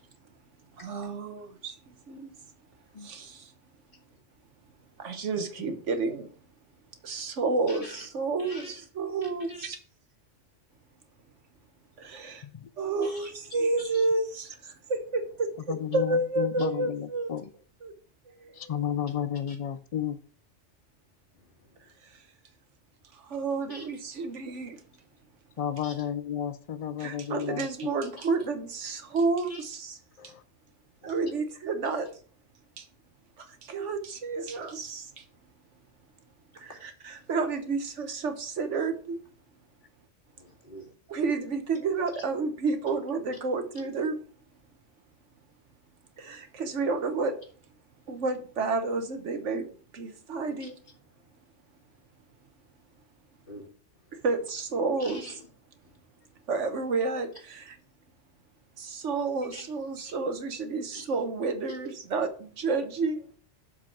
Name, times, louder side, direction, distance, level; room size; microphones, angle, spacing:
voice 1, 0.7-2.4 3.0-3.5 5.0-6.3 7.0-9.8 12.0-12.4 12.8-14.5 14.9-17.3 17.8-17.9 18.3-18.7 22.0-22.2 23.1-24.8 27.0-30.0 30.2-30.3 31.0-32.1 32.8-32.9 33.4-35.2 36.6-39.2 41.1-44.2 46.2-47.3 48.1-49.7 49.9-50.7 54.1-55.3 56.5-57.8 58.8-63.3, right 3 dB, 85° right, 1.5 m, -30 dB
voice 2, 7.7-8.1 8.4-8.8 9.2-9.6 13.0-13.3 13.8-14.1 19.5-19.6 21.4-21.9 23.7-23.9 25.8-26.1 28.2-28.3 29.5-29.6 31.0-31.3 36.6-37.1 40.4-40.9 50.6-50.7 53.5-54.2 55.0-55.4 55.8-56.0 59.5-59.7 60.9-61.1 61.7-61.8, left 1 dB, 45° left, 2.1 m, -47 dB
voice 3, 15.7-17.5 18.5-20.2 25.6-27.7 30.2-30.4, left 9 dB, 65° left, 0.3 m, -32 dB
7.4 x 4.8 x 6.0 m
omnidirectional pair, 1.2 m